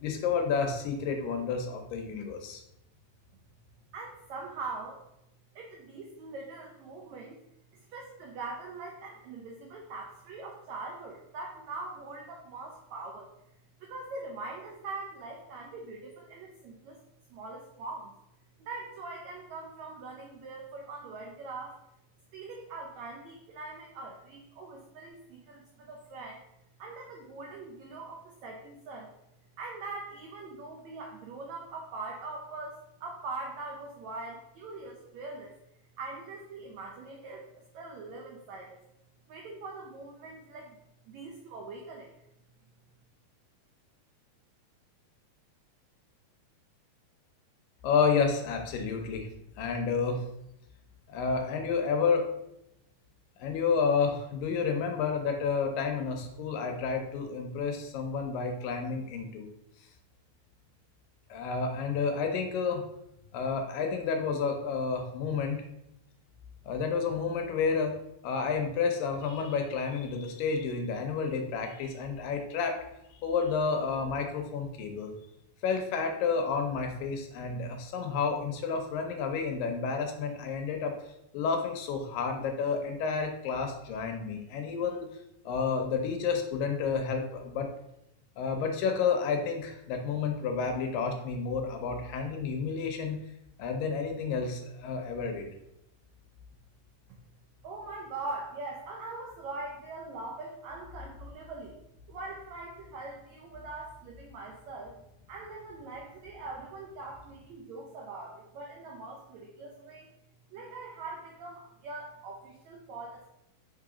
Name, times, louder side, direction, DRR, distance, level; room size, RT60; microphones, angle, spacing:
voice 1, 0.0-2.6 47.8-49.3 49.6-50.2 51.1-52.3 53.4-59.5 61.3-62.8 63.3-65.6 66.7-68.0 68.2-72.8 73.2-75.1 75.6-80.9 81.3-85.1 85.5-87.7 88.4-93.2 93.6-95.5, left 5 dB, 75° left, 4 dB, 2.2 m, -30 dB
voice 2, 3.9-5.0 5.5-7.4 7.9-13.3 13.8-17.0 17.3-18.1 18.6-21.8 22.3-26.4 26.8-29.1 29.6-35.5 36.0-37.4 37.7-38.8 39.3-40.8 41.1-42.1 97.6-101.8 102.1-110.1 110.5-113.3, right 3 dB, 90° right, 0 dB, 1.5 m, -42 dB
5.4 x 3.8 x 4.9 m, 0.84 s
omnidirectional pair, 4.3 m